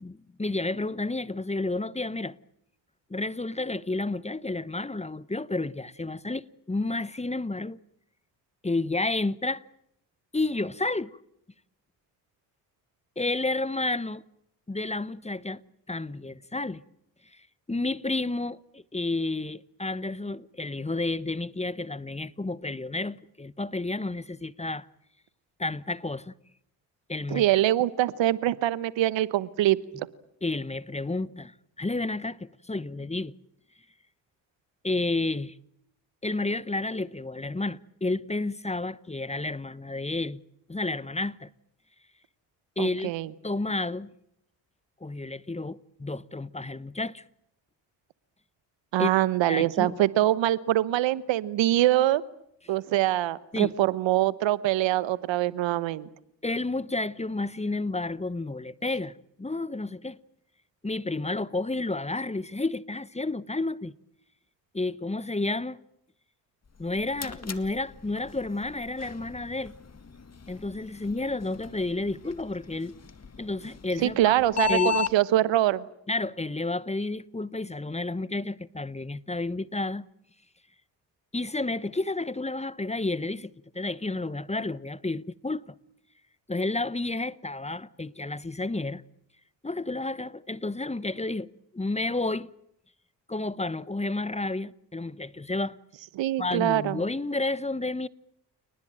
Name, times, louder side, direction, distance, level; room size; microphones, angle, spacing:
voice 1, 0.0-2.4 3.1-7.8 8.6-9.6 10.3-11.2 13.2-14.2 14.7-15.6 15.9-16.8 17.7-24.9 25.6-26.3 27.1-27.4 30.4-33.3 34.8-35.5 36.2-40.4 40.7-41.5 42.8-43.1 43.4-44.1 45.0-47.2 49.0-49.1 49.5-50.0 53.5-53.7 56.4-60.2 60.8-63.9 64.7-65.8 66.8-69.7 70.5-72.9 73.4-74.3 74.7-75.0 76.1-80.0 81.3-85.7 86.5-89.0 89.6-92.5 93.3-95.8 96.4-98.1, left 2 dB, 15° left, 1.1 m, -31 dB
voice 2, 27.3-30.1 42.8-43.3 48.9-52.2 52.7-56.1 74.0-75.8 96.2-97.0, right 14 dB, 80° right, 1.2 m, -24 dB
sound 1, 66.7-75.1, left 7 dB, 35° left, 2.0 m, -36 dB
30.0 x 19.5 x 8.8 m
supercardioid pair, 50°, 44 cm